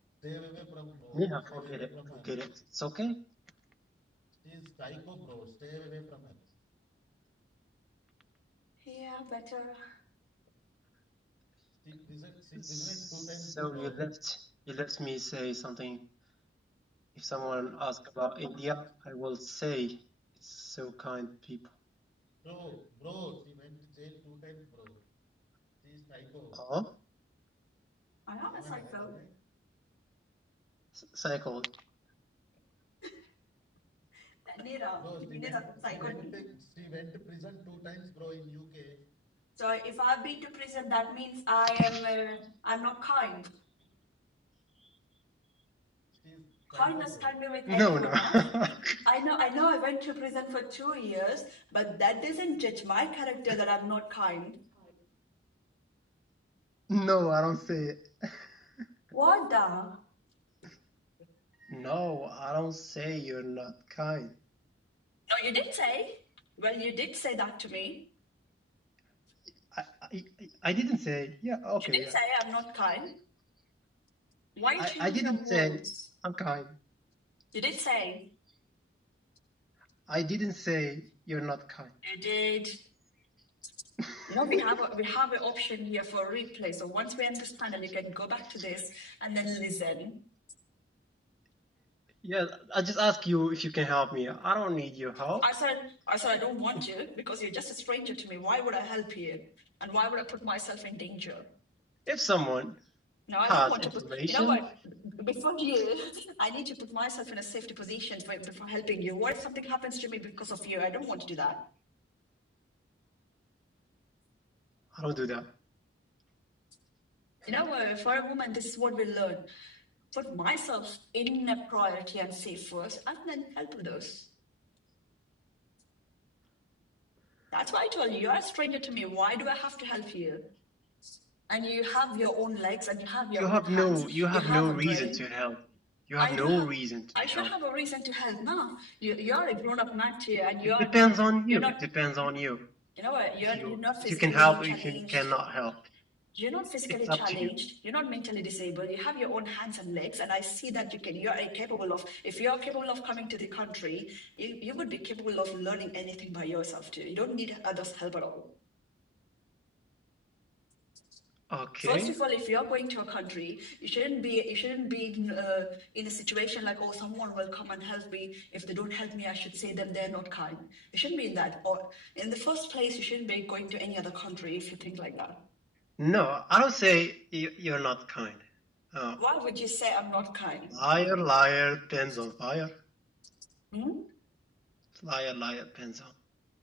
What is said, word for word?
Yeah, forget it. Forget it. It's okay. She's psycho, bro. Stay away from her. Yeah, better. So you left you left me say something. If someone asks about India, I will say it's so kind people. Bro, bro, she went to jail two times, bro. She's psycho. Oh? I am a psycho. Psycho. Bro, she, went, psycho. She, went to, she went to prison two times, bro, in U K. So if I've been to prison, that means I am uh, I'm not kind. Kindness can be with anyone. No, no. I know, I know. I went to prison for two years, but that doesn't judge my character that I'm not kind. No, I don't say it. What the? No, I don't say you're not kind. No, you did say. Well, you did say that to me. I I, I didn't say. Yeah, okay. You did yeah. say I'm not kind. Why I, I didn't say words? I'm kind. You did say. I didn't say you're not kind. You did. You know, we have a, we have an option here for replay. So once we understand, and you can go back to this and then listen. Yeah, I just ask you if you can help me. I don't need your help. I said, I said I don't want you because you're just a stranger to me. Why would I help you? And why would I put myself in danger? If someone no, I don't want to put, you know what? Before you, I need to put myself in a safety position for, before helping you. What if something happens to me because of you? I don't want to do that. I don't do that. You know, uh, for a woman, this is what we learn. Put myself in a priority and safe first, and then help others. That's why I told you, you're a stranger to me. Why do I have to help you? And you have your own legs, and you have your you own have hands. No, you have, you have no reason brain. to help. You have I no have, reason to I help. should have a reason to help. No, you, you're a grown-up man here, and you're. It depends on you. Not, it depends on you. You know what? You're, you, you're not physically You can help, challenged. You can, cannot help. You're not physically challenged. You. You're not mentally disabled. You have your own hands and legs, and I see that you can. You are capable of. If you are capable of coming to the country, you, you would be capable of learning anything by yourself too. You don't need others' help at all. Okay. First of all, if you're going to a country, you shouldn't be. You shouldn't be uh, in a situation like, oh, someone will come and help me. If they don't help me, I should say them they're not kind. You shouldn't be in that. Or in the first place, you shouldn't be going to any other country if you think like that. No, I don't say you're not kind. Uh, Why would you say I'm not kind? Liar, liar, pens on fire. Hmm? Liar, liar, pens on.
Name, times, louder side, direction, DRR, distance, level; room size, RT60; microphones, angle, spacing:
voice 1, 0.2-2.3 4.4-6.3 11.8-14.0 22.4-25.0 25.8-26.6 28.4-29.3 34.9-39.0 40.6-40.7 46.2-46.4 46.7-47.3 53.5-53.6 54.7-54.9, equal, 50° left, 3 dB, 6.7 m, -48 dB
voice 2, 1.1-1.9 2.2-2.5 2.7-3.1 12.6-14.4 14.7-16.0 17.2-20.0 20.4-21.6 26.5-26.8 31.2-31.6 41.6-42.1 47.7-49.0 56.9-58.9 60.6-60.8 61.6-64.3 69.7-72.1 74.8-75.8 76.2-76.7 80.1-81.0 81.3-81.9 84.0-84.8 88.6-88.7 92.2-95.4 102.1-102.7 103.4-104.6 114.9-115.4 117.4-117.5 133.3-135.6 136.1-137.5 140.9-142.6 143.4-143.8 144.1-145.7 147.0-147.5 161.5-162.1 176.0-178.4 178.9-179.2 180.7-182.7 185.0-186.1, right 1 dB, ahead, 7 dB, 0.7 m, -31 dB
voice 3, 8.9-9.9 28.3-29.1 33.0-33.1 34.5-35.0 35.3-36.3 39.6-43.5 46.7-48.3 49.1-54.6 59.1-60.0 65.3-66.1 66.6-68.0 71.8-73.1 74.6-75.8 77.5-78.2 82.0-82.8 84.3-90.1 95.4-95.8 96.1-99.4 99.8-101.4 103.3-103.8 104.3-104.6 105.2-111.6 117.5-119.8 120.1-124.3 127.5-130.4 131.0-131.2 131.5-133.9 134.3-135.2 136.2-136.7 137.1-141.1 141.5-141.7 143.0-144.6 145.0-145.2 146.3-158.4 161.8-165.7 165.9-175.3 179.2-180.7 183.7-184.0, left 2 dB, 85° left, 4 dB, 3.5 m, -32 dB
26.5 x 19.0 x 2.2 m, 0.36 s
head